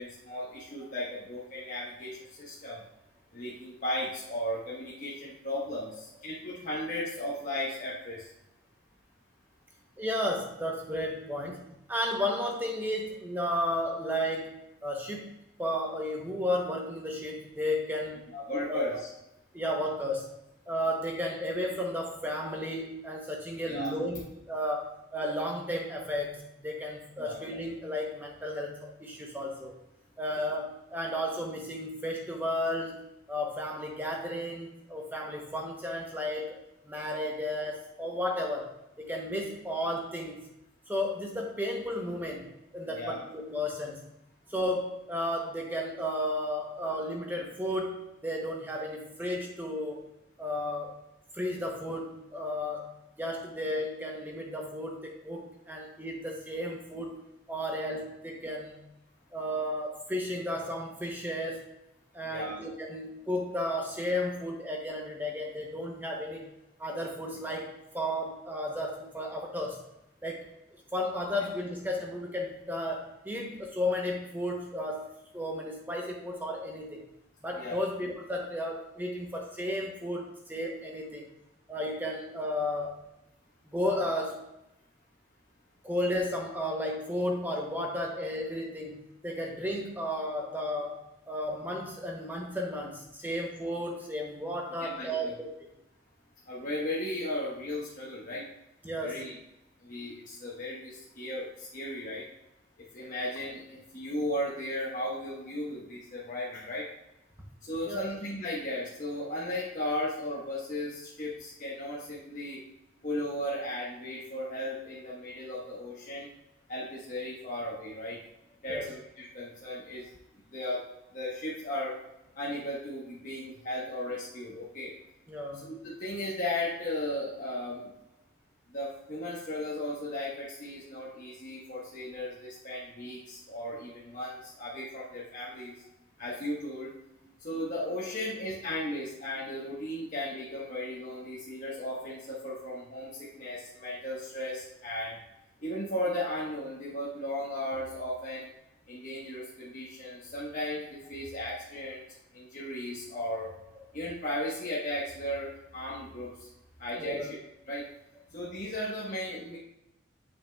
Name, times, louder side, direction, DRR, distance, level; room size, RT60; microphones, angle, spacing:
voice 1, 0.0-2.8 3.3-8.3 18.3-19.0 23.7-23.9 27.2-27.4 42.8-43.2 62.3-62.6 77.5-77.8 94.8-95.3 96.5-98.4 99.0-99.4 99.8-102.2 102.9-106.9 107.6-112.6 113.0-116.3 116.7-118.2 118.6-120.1 120.5-120.8 121.1-122.0 122.3-124.9 125.6-127.9 128.7-135.8 136.2-136.9 137.4-145.2 145.6-148.5 148.9-152.0 152.3-153.5 153.9-156.5 156.8-157.4 157.7-157.8 158.3-159.6, left 1 dB, 45° left, -6 dB, 1.1 m, -36 dB
voice 2, 10.0-15.3 15.6-18.3 18.7-19.0 19.5-20.3 20.7-29.7 30.2-36.6 36.9-38.7 39.0-40.5 40.9-44.1 44.5-50.0 50.4-50.9 51.3-57.2 57.5-58.8 59.3-61.6 62.1-66.5 66.8-69.8 70.2-70.5 70.9-75.1 75.3-77.0 77.4-81.3 81.7-83.0 83.7-84.5 85.8-95.7 98.8-99.2 107.9-108.1 118.7-118.9 125.3-125.7 157.0-157.3, left 1 dB, 10° right, 0 dB, 0.7 m, -33 dB
7.2 x 5.8 x 2.2 m, 0.87 s
head